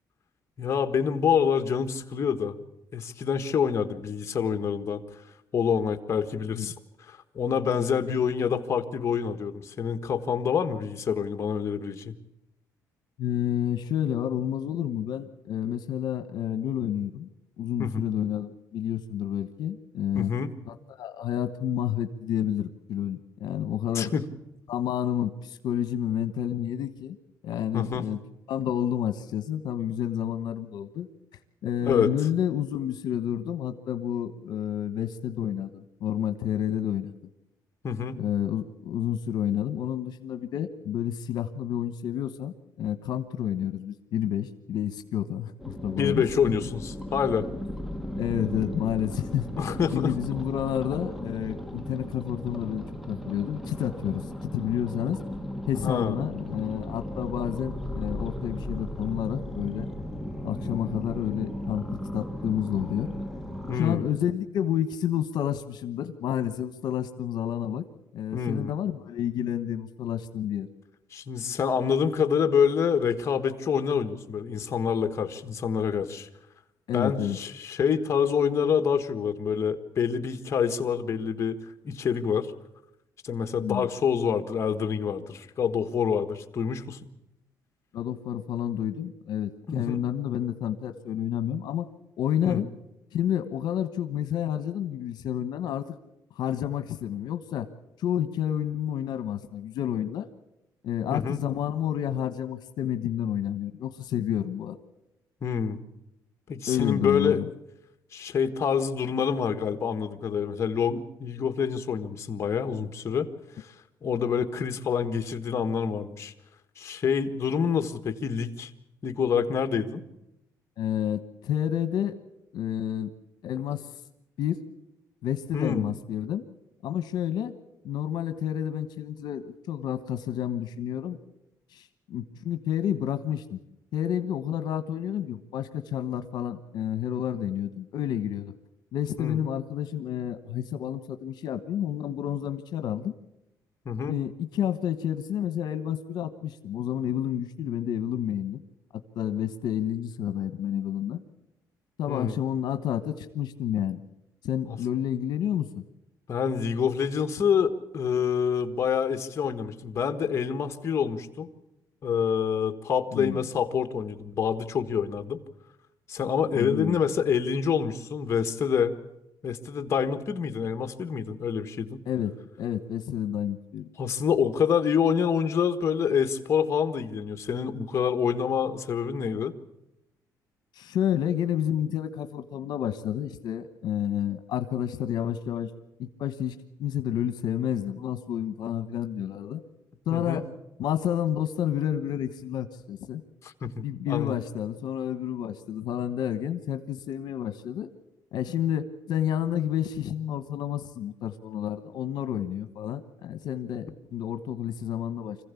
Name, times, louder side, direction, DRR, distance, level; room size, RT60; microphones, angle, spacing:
voice 1, 0.6-2.5 2.9-5.0 5.5-6.7 7.1-12.1 17.8-18.0 20.1-20.5 23.9-24.3 27.7-28.0 31.8-32.1 37.8-38.2 46.0-47.5 49.6-50.2 55.8-56.2 63.7-64.1 68.3-68.7 71.1-76.3 76.9-81.6 81.8-82.5 83.2-87.0 89.7-90.0 92.4-92.6 101.1-101.4 105.4-105.8 106.5-107.4 108.1-113.3 113.6-113.7 114.0-116.3 116.8-118.7 119.0-120.0 125.5-125.9 139.2-139.4 143.8-144.1 152.1-152.3 154.6-154.8 156.3-161.5 162.0-165.4 166.1-168.9 169.4-172.0 174.0-179.5 190.1-190.4 193.4-193.7 194.1-194.3, left 7 dB, 40° left, 6 dB, 1.5 m, -27 dB
voice 2, 13.2-17.3 17.6-20.3 20.7-24.1 24.7-27.2 27.4-28.2 28.5-31.1 31.6-37.1 38.2-46.5 48.2-55.2 55.7-59.9 60.4-61.8 62.1-63.1 63.7-67.8 68.1-70.7 76.9-77.4 83.6-83.9 87.9-91.9 92.2-92.7 93.1-96.0 96.4-97.7 98.0-100.3 100.8-104.8 106.7-107.5 120.8-122.1 122.5-123.1 123.4-123.9 124.4-124.6 125.2-126.4 126.8-127.5 127.8-131.2 131.7-133.6 133.9-138.5 138.9-143.1 144.1-148.6 149.1-151.2 152.0-154.0 154.4-155.8 163.1-163.4 166.5-167.0 172.1-172.3 172.6-173.9 180.7-185.7 186.0-189.6 190.1-190.4 190.8-193.2 193.8-197.9 198.3-205.4, left 10 dB, 70° left, 9 dB, 1.2 m, -30 dB
Space Alien Ambience, 45.6-63.8, left 1 dB, ahead, 1.5 m, -36 dB
25.5 x 15.5 x 8.4 m, 0.90 s
cardioid pair, 140°, 7 cm